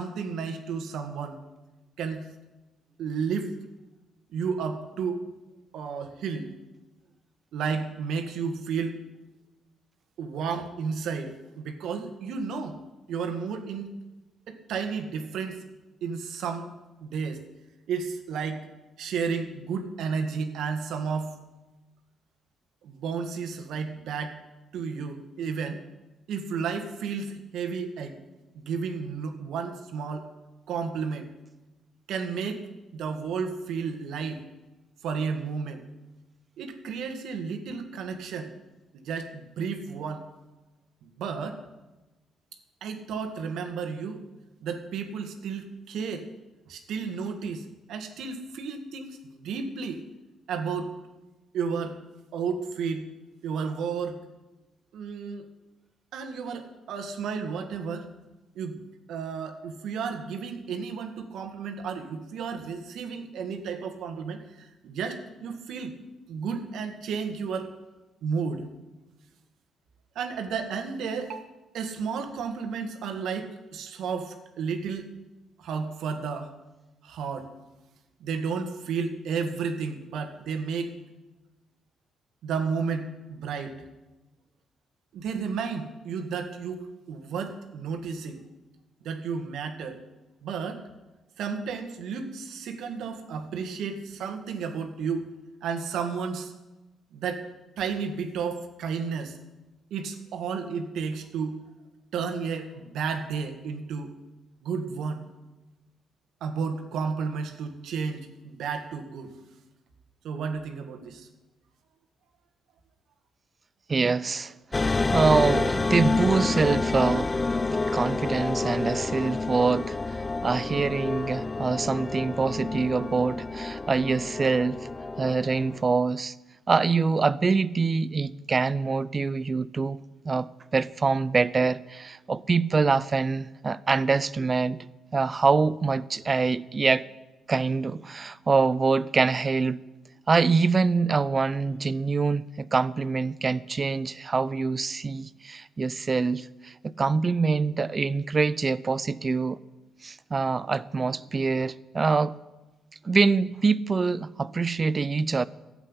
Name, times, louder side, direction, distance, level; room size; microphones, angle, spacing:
voice 1, 0.0-1.4 2.0-2.3 3.0-3.5 4.3-5.2 5.7-6.5 7.5-9.0 10.2-12.8 13.1-14.0 14.5-15.6 16.0-16.7 17.0-17.4 17.9-18.7 19.0-21.3 22.8-24.4 24.7-25.8 26.3-28.2 28.5-30.3 30.7-31.3 32.1-34.4 35.0-35.8 36.6-38.5 38.9-40.3 41.0-41.6 42.8-44.2 44.6-46.3 46.7-50.0 50.5-50.9 51.5-52.0 52.3-53.1 53.4-54.2 54.9-55.4 56.1-58.1 58.6-58.8 59.1-66.0 66.3-67.7 68.2-68.7 70.2-75.1 75.6-76.5 77.0-77.5 78.2-80.9 82.4-83.8 85.1-88.4 89.0-90.0 90.4-90.8 91.4-95.3 95.6-96.5 97.1-97.4 97.8-99.4 99.9-101.6 102.1-104.1 104.6-105.2 106.4-109.3 110.2-111.3, right 5 dB, 75° right, 1.7 m, -32 dB
voice 2, 113.9-120.2 120.4-124.9 125.2-126.3 126.7-130.0 130.2-134.9 135.1-137.0 137.5-139.8 140.3-149.6 150.0-152.4 153.0-155.5, right 4 dB, 35° right, 0.5 m, -25 dB
sound 1, 114.7-126.0, left 3 dB, 25° left, 0.3 m, -28 dB
12.0 x 8.1 x 9.6 m
cardioid pair, 90°, 0 cm